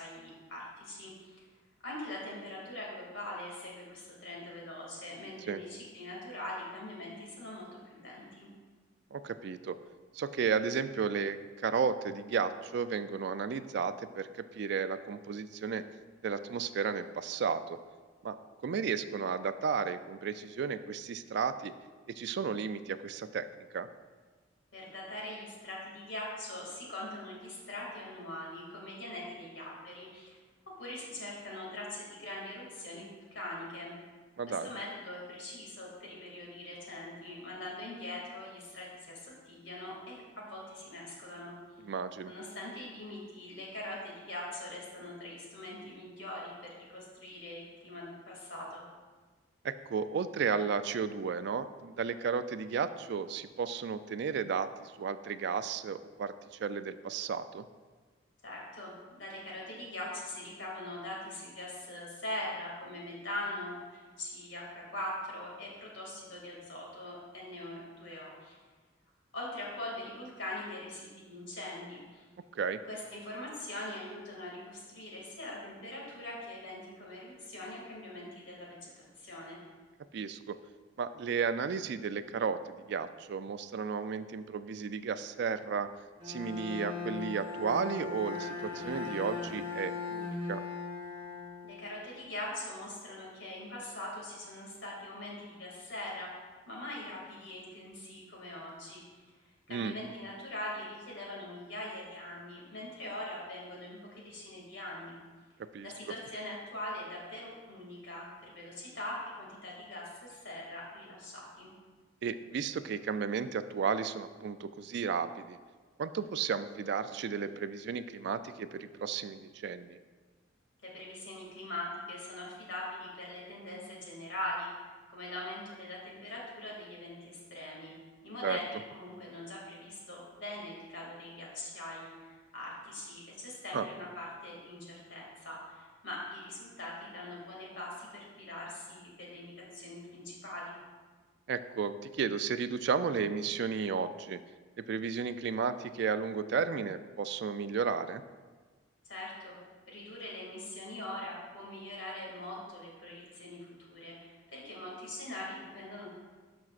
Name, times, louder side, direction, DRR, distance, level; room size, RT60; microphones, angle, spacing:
voice 1, 0.0-1.4 1.8-8.5 24.7-30.4 30.8-33.9 34.4-41.5 42.2-48.8 58.4-58.9 59.2-68.6 69.3-72.2 72.9-79.6 91.6-96.3 96.7-99.0 99.7-105.1 105.8-111.7 120.8-127.9 128.2-140.7 149.0-149.6 149.9-156.1, left 1 dB, 90° left, -3 dB, 2.4 m, -42 dB
voice 2, 9.1-9.8 10.1-15.8 16.2-17.8 18.2-18.4 18.6-21.7 22.1-23.5 23.7-23.9 34.4-34.7 41.8-42.3 49.6-57.7 72.5-72.8 80.1-80.6 81.0-85.9 86.2-90.6 99.7-99.9 105.7-105.9 112.2-115.6 116.0-120.0 128.4-128.6 133.7-133.9 141.5-144.4 144.8-148.2, right 6 dB, 65° right, 12 dB, 0.3 m, -33 dB
Bowed string instrument, 86.2-92.2, left 5 dB, 30° right, 1.0 m, -39 dB
12.0 x 5.9 x 2.5 m, 1.4 s
head